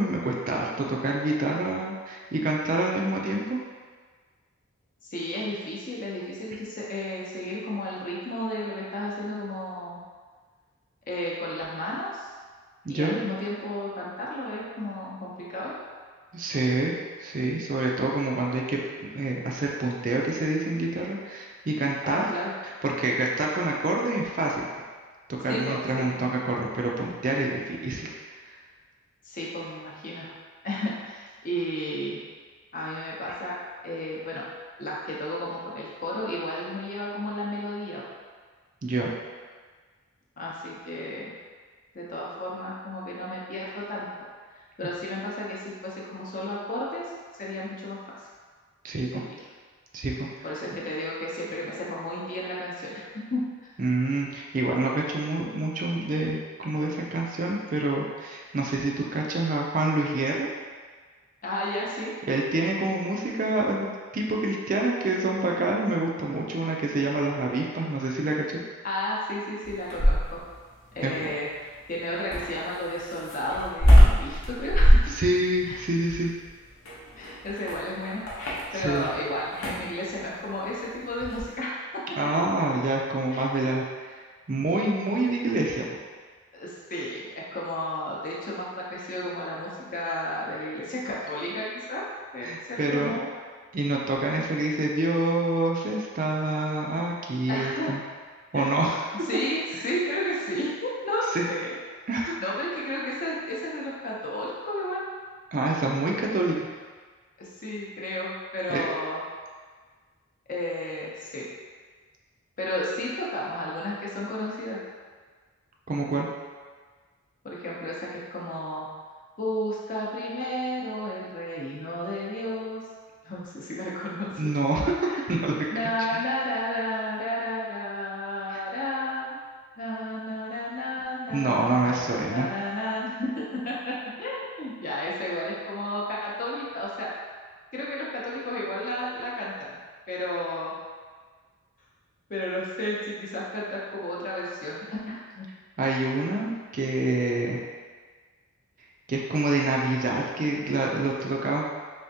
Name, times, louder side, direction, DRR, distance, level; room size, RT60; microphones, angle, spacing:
voice 1, 0.0-3.6 12.8-13.2 16.3-22.3 22.6-24.6 25.3-28.1 38.8-39.1 48.8-49.2 49.9-50.3 53.8-60.5 62.3-68.6 71.0-71.3 75.1-76.3 78.7-79.1 82.2-84.2 84.5-85.8 92.4-93.2 93.7-98.0 98.5-99.1 99.7-99.8 101.3-101.4 102.1-102.4 105.5-106.7 108.7-108.8 115.9-116.3 124.4-125.7 126.1-126.3 128.5-128.6 131.3-132.5 145.8-147.6 149.1-151.6, right 2 dB, 40° right, -1 dB, 0.4 m, -27 dB
voice 2, 5.0-10.0 11.1-12.3 12.9-15.7 22.0-22.5 25.5-26.1 29.2-30.3 30.6-32.2 32.7-33.6 33.8-34.5 34.8-38.0 40.4-41.3 41.9-44.1 44.8-47.1 47.3-48.3 49.1-49.3 50.4-53.0 53.3-53.4 61.4-62.1 68.8-70.4 70.9-75.1 75.7-75.8 77.2-82.0 83.3-83.7 86.5-92.0 92.3-93.3 97.5-97.9 98.5-98.7 99.3-101.7 102.4-105.0 107.4-109.2 110.5-111.5 112.6-114.8 117.4-118.9 119.4-122.8 123.2-124.5 125.1-129.4 129.8-137.1 137.7-139.8 140.1-140.7 142.3-145.5, left 1 dB, 40° left, -4 dB, 0.6 m, -32 dB
sound 1, 69.6-70.5 72.3-79.2 79.5-79.9 81.2-81.5, equal, 90° left, 0.9 m, -21 dB
3.5 x 3.3 x 2.7 m, 1.5 s
head